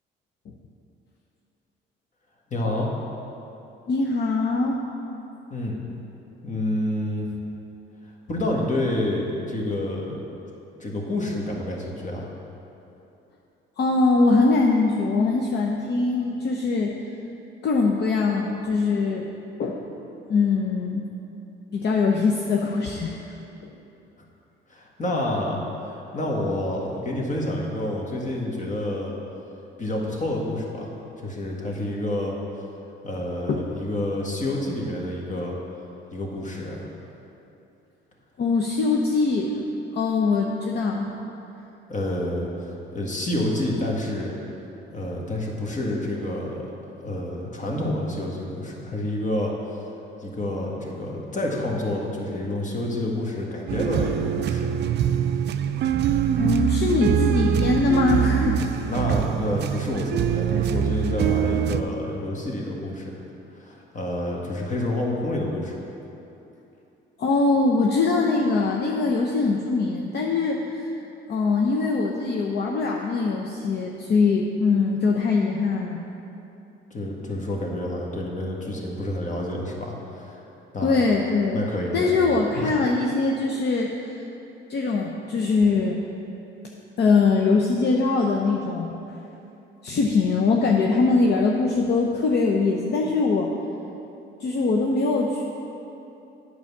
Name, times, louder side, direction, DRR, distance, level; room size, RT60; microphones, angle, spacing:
voice 1, 2.5-2.9 5.5-5.8 6.4-7.3 8.3-10.2 10.8-12.3 24.7-29.1 29.8-30.9 31.2-32.4 33.0-35.6 36.1-36.9 41.9-44.3 44.9-46.6 47.0-49.5 50.2-54.7 58.9-63.2 63.5-65.7 76.9-80.4 80.7-81.0 81.5-82.8, left 1 dB, 40° left, -1 dB, 1.7 m, -28 dB
voice 2, 3.9-4.8 13.8-16.9 17.6-19.3 19.6-19.9 20.3-21.0 21.7-23.4 23.6-23.7 33.5-33.6 38.4-39.6 39.9-41.1 56.4-58.6 67.2-70.9 71.3-76.0 80.8-81.6 81.9-84.2 84.7-86.0 87.0-89.0 89.8-93.5 94.4-95.4, left 3 dB, 60° left, 0 dB, 0.8 m, -22 dB
sound 1, 53.7-61.8, right 9 dB, 60° right, 0.4 m, -24 dB
9.1 x 4.9 x 7.2 m, 2.9 s
cardioid pair, 90°, 20 cm